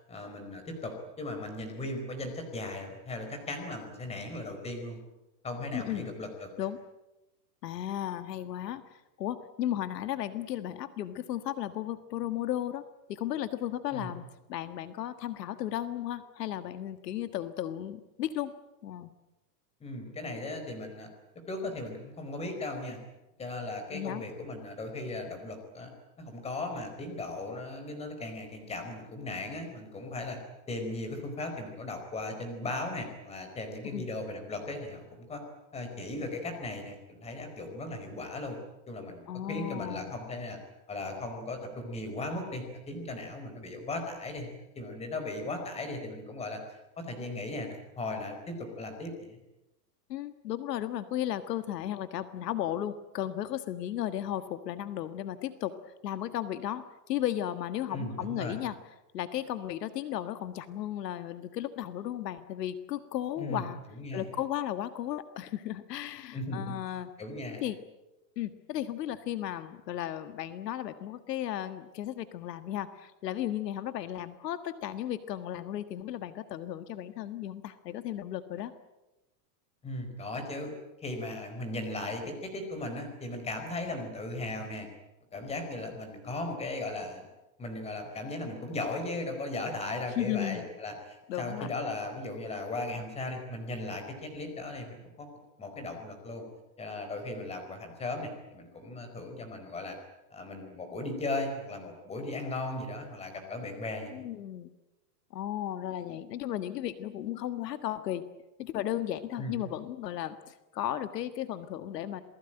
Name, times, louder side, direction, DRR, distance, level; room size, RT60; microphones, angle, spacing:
voice 1, 0.1-5.0 5.4-6.5 13.9-14.1 19.8-21.1 21.5-23.0 23.4-25.9 26.2-30.4 30.7-35.4 35.7-38.6 38.9-40.6 40.9-46.6 47.0-49.4 57.9-58.6 63.4-63.7 64.0-64.3 66.3-66.7 67.2-67.6 79.8-80.7 81.0-84.9 85.3-87.3 87.6-95.3 95.6-96.4 96.8-100.0 100.3-104.1 109.4-109.6, left 2 dB, 10° left, 6 dB, 4.4 m, -37 dB
voice 2, 5.7-6.1 6.6-6.8 7.6-14.2 14.5-18.5 18.8-19.1 23.9-24.2 33.8-34.1 39.3-40.1 50.1-58.8 59.1-63.8 64.1-67.1 67.6-67.8 68.4-78.7 90.2-90.7 91.3-91.7 104.1-104.7 105.3-108.2 108.6-112.2, left 12 dB, 70° left, 11 dB, 1.7 m, -35 dB
28.0 x 20.0 x 9.0 m, 1.0 s
supercardioid pair, 165°, 50 cm